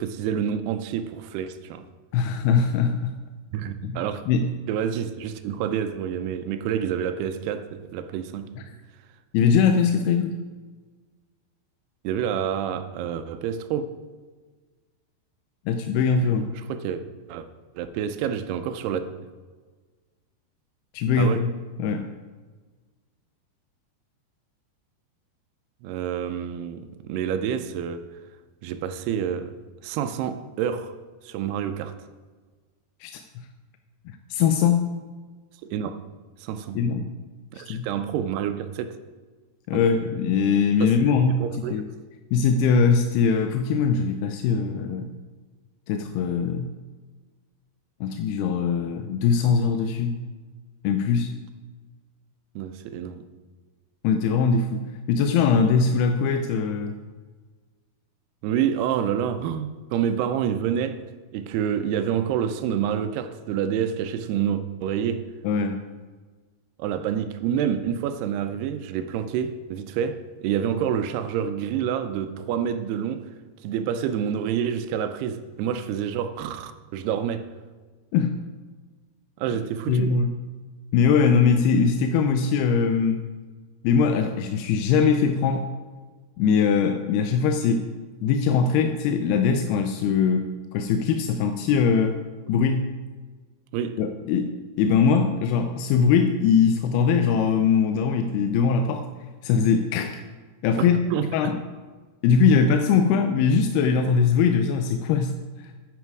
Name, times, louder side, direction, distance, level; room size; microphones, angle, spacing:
voice 1, 0.0-1.8 3.5-4.2 4.7-8.5 12.0-13.8 16.3-17.0 17.3-17.5 17.8-19.0 21.1-21.4 25.8-28.1 28.6-29.5 29.8-30.9 31.2-32.0 35.7-36.0 36.4-36.8 37.5-39.0 39.7-39.8 40.8-41.0 41.4-41.8 52.6-53.2 58.4-61.0 61.3-65.3 66.8-73.2 73.6-77.5 79.4-80.2 93.7-94.0 100.8-101.6, right 8 dB, 80° right, 2.6 m, -28 dB
voice 2, 2.1-3.1 3.8-4.0 4.3-4.5 9.3-10.4 15.7-16.5 20.9-21.5 21.8-22.1 33.0-33.2 34.3-34.9 36.7-37.1 37.7-37.9 39.7-41.4 41.7-41.8 42.3-45.1 45.9-46.7 48.0-50.2 50.8-51.3 54.0-57.0 65.4-65.8 78.1-78.4 79.9-80.3 80.9-83.2 83.8-85.7 86.4-87.9 88.2-90.4 90.7-92.2 92.5-92.8 94.0-94.5 94.8-99.1 99.4-100.2 100.6-101.0 101.3-101.6 102.2-105.3, left 6 dB, 80° left, 2.5 m, -21 dB
9.6 x 9.1 x 4.7 m
omnidirectional pair, 4.7 m